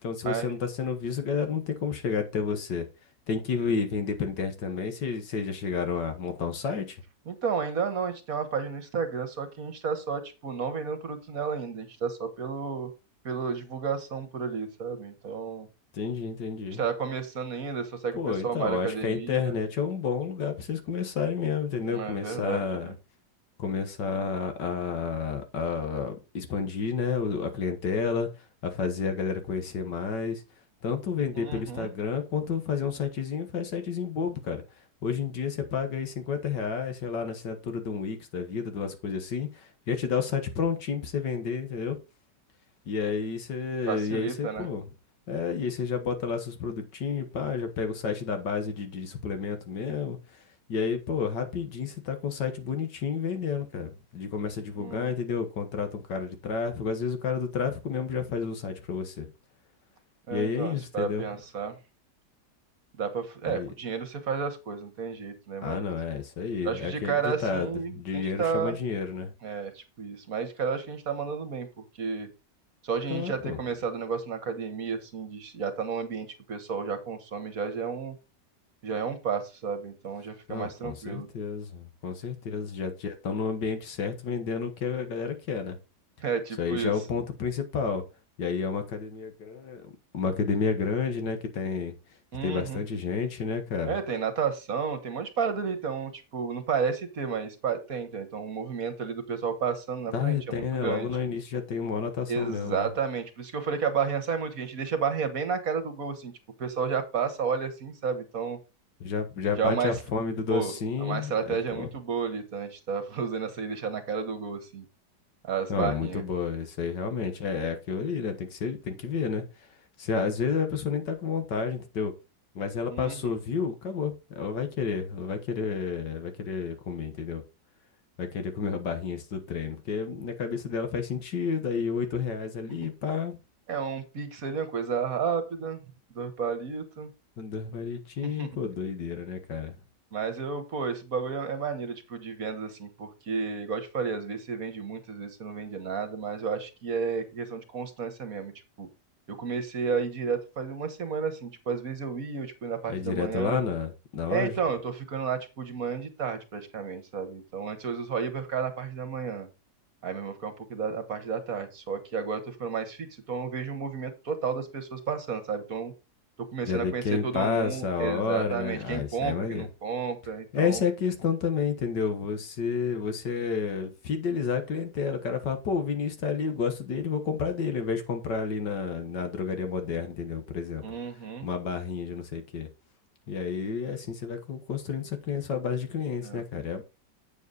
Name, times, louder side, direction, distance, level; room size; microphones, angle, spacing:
voice 1, 0.0-2.9 3.3-7.0 15.9-16.8 18.1-22.9 23.6-28.3 28.6-30.4 30.8-34.6 35.0-42.0 42.9-44.9 45.3-50.4 50.7-59.3 60.3-61.3 63.5-63.7 65.6-69.3 73.1-73.6 80.5-85.8 86.6-88.0 88.4-91.9 92.4-94.0 100.1-102.9 109.0-111.9 115.7-119.4 120.0-122.1 122.6-127.4 128.2-133.4 137.4-139.7 152.9-154.6 166.6-169.7 170.5-180.9 181.4-182.7 183.3-186.8, left 6 dB, 75° left, 2.0 m, -30 dB
voice 2, 7.3-12.9 13.2-15.7 16.7-19.5 21.9-22.9 31.3-31.9 43.9-44.7 54.8-55.1 60.3-61.8 63.0-65.9 66.6-68.8 69.4-72.3 72.8-78.2 78.8-81.3 86.2-86.9 92.3-92.8 93.8-101.2 102.3-106.3 106.6-108.6 109.6-110.0 110.5-110.7 111.0-114.8 115.4-116.2 122.9-123.3 133.7-135.8 136.1-137.1 138.2-138.5 140.1-148.5 148.8-148.9 149.3-153.6 154.3-159.5 160.0-165.9 166.5-170.8 180.8-181.5 186.2-186.4, right 6 dB, 55° right, 1.6 m, -32 dB
8.2 x 7.0 x 4.0 m
omnidirectional pair, 1.9 m